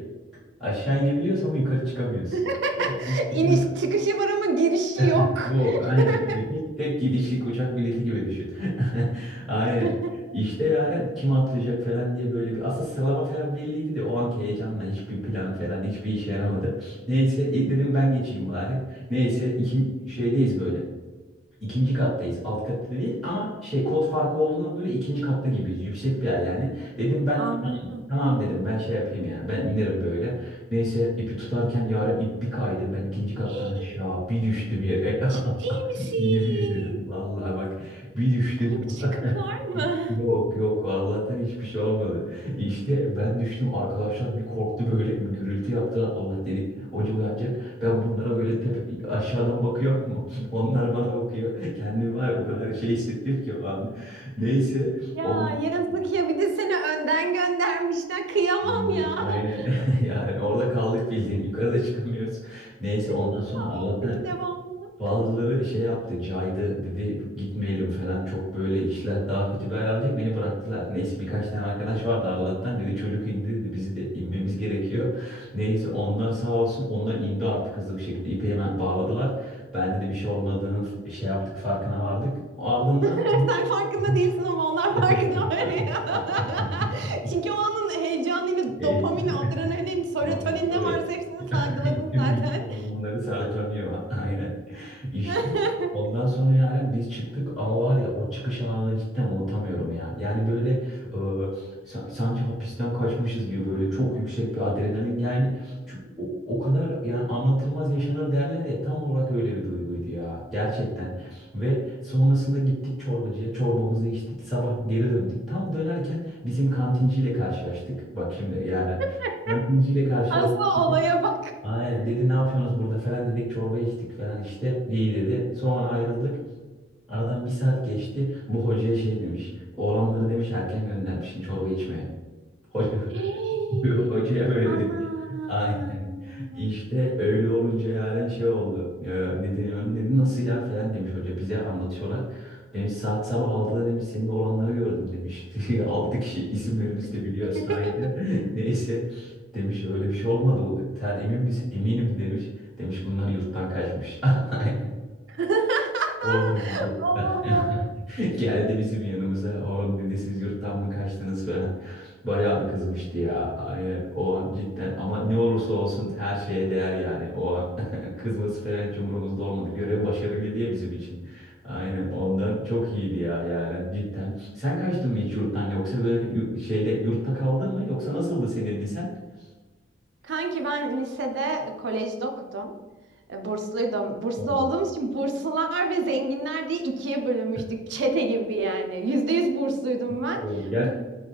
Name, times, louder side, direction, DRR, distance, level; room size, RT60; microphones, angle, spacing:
voice 1, 0.6-2.4 2.9-3.6 5.0-9.9 10.3-20.8 21.6-35.6 35.9-39.4 39.7-55.5 58.7-64.2 65.0-83.5 84.1-84.2 85.1-85.2 85.6-85.8 86.1-86.2 86.6-86.7 88.8-89.5 90.2-90.9 91.4-95.5 95.9-119.0 119.5-120.4 120.9-121.0 121.6-126.4 127.1-129.5 129.8-132.1 132.7-133.2 133.7-134.9 135.3-152.5 152.8-154.9 156.2-157.8 158.1-179.1 184.4-184.6 190.4-190.9, equal, ahead, -11 dB, 1.3 m, -26 dB
voice 2, 2.3-6.4 9.8-10.1 27.4-28.0 33.5-34.0 35.3-37.0 38.7-40.2 55.2-59.7 63.1-64.9 83.0-92.8 95.2-95.9 119.2-119.5 120.3-121.5 133.1-134.3 134.7-136.7 147.5-147.9 155.3-157.8 180.2-182.7 183.3-190.4 190.8-190.9, right 3 dB, 70° right, 4 dB, 0.4 m, -27 dB
3.7 x 2.2 x 3.3 m, 1.2 s
head